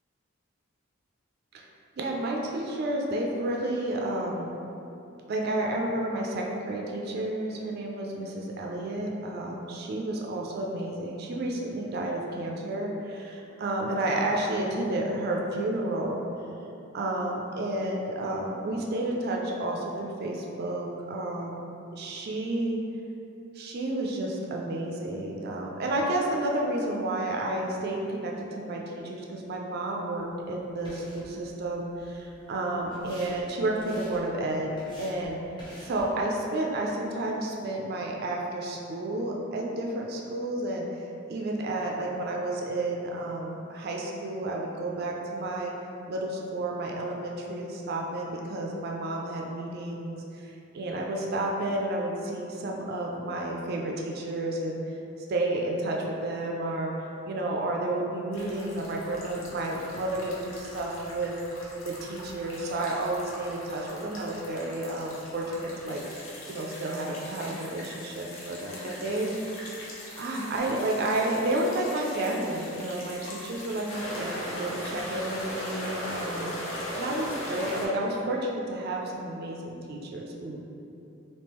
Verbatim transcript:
Yeah, my teachers, they've really, um like, I I remember my second grade teachers, her name was Missus Elliott, um, she was also amazing. She recently died of cancer, um, and I actually attended her funeral, um, and, um, we stayed in touch also through Facebook, um, she she was just amazing, um, and I guess another reason why I stayed connected to my teachers 'cause my mom worked in the school system, um, and she worked for the Board of Ed, and so I spent I sometimes spent my after school at different schools, and even at like, when I was in, um, high school, I would go back to my middle school or my elementary and stop in because my mom had meetings, and I would stop in and I would see some of my favorite teachers and stay in touch with them or, you know, or there would be meetings or my grandmoth my mother would do stuff with the teachers, so I always stayed in touch with them. I was very, um, fortunate to, like, you know, still have have relationships with them, but they ah, I like, I they were like my family, you know, my teachers were like my family, they would check in with me, um, and I was great, like, I was fortunate to have some amazing teachers who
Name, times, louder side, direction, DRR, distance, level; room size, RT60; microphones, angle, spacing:
voice 1, 2.0-4.6 5.3-16.3 16.9-22.8 23.5-34.7 35.0-35.4 35.8-41.0 41.3-45.7 46.1-54.8 55.3-56.9 57.3-61.3 61.8-66.0 66.5-69.6 70.2-76.5 76.9-80.6, right 1 dB, 50° right, -1 dB, 0.3 m, -31 dB
sound 1, 30.2-36.2, equal, 20° left, 1.0 m, -50 dB
sound 2, 58.3-77.8, left 1 dB, 90° left, 0.7 m, -40 dB
3.5 x 2.8 x 2.9 m, 2.8 s
head